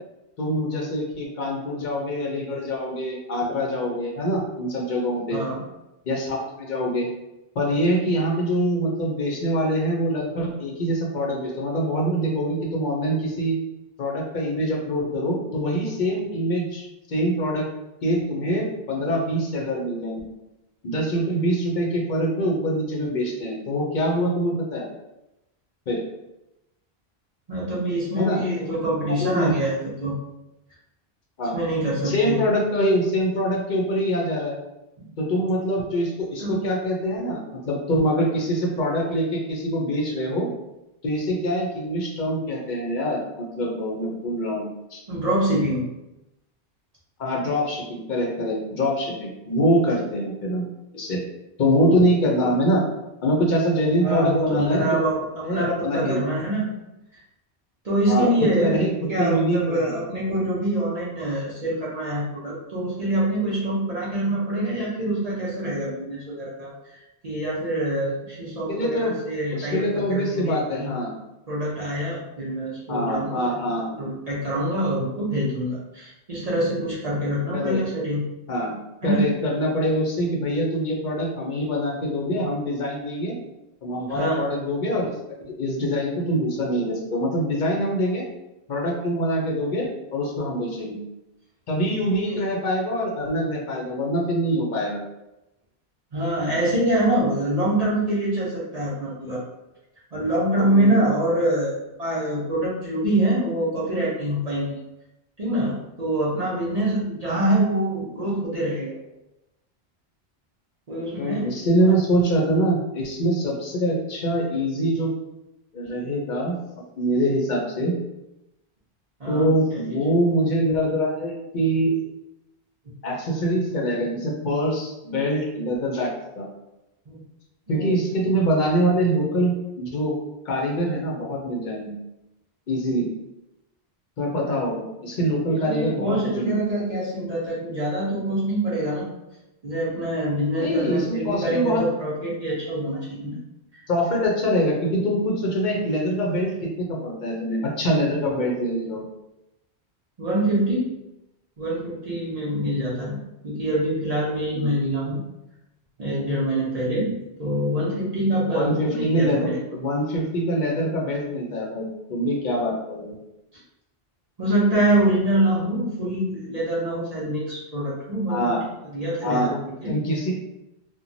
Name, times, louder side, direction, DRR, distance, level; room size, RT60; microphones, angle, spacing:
voice 1, 0.4-5.4 6.1-7.1 7.6-13.6 14.0-17.7 18.0-20.3 20.8-24.9 25.9-26.0 28.2-28.4 29.2-29.5 31.4-31.5 32.0-34.6 35.2-40.5 41.0-44.6 44.9-45.0 47.2-50.7 50.9-51.2 51.6-52.8 53.2-55.1 55.4-56.2 58.1-58.3 58.6-58.9 59.2-60.0 68.7-69.1 69.5-71.1 72.9-74.0 77.5-77.8 78.5-78.8 79.0-83.4 83.8-88.3 88.7-91.0 91.7-95.0 100.6-101.0 111.2-115.1 115.7-116.6 117.0-117.9 119.3-121.9 123.0-126.5 127.7-130.1 130.4-131.9 132.7-133.1 134.2-136.6 140.6-141.8 143.9-149.0 158.5-163.1 168.3-168.6 169.2-169.5 169.9-170.3, equal, 55° left, -2 dB, 0.7 m, -24 dB
voice 2, 5.3-5.6 27.5-30.1 31.5-32.4 35.0-35.1 36.4-36.6 45.1-45.8 54.0-56.7 57.8-71.0 71.5-73.7 74.0-78.2 79.0-79.3 84.1-84.5 92.2-92.4 96.1-99.4 100.1-104.8 105.4-109.0 110.9-111.6 119.2-120.0 127.1-127.2 127.7-128.0 135.5-139.1 139.6-143.4 143.7-143.8 150.2-150.9 151.6-153.2 153.4-155.2 156.0-159.6 163.5-163.6 164.4-168.5 168.9-170.0, right 1 dB, 40° right, -8 dB, 0.7 m, -25 dB
3.0 x 2.2 x 2.6 m, 0.93 s
omnidirectional pair, 1.1 m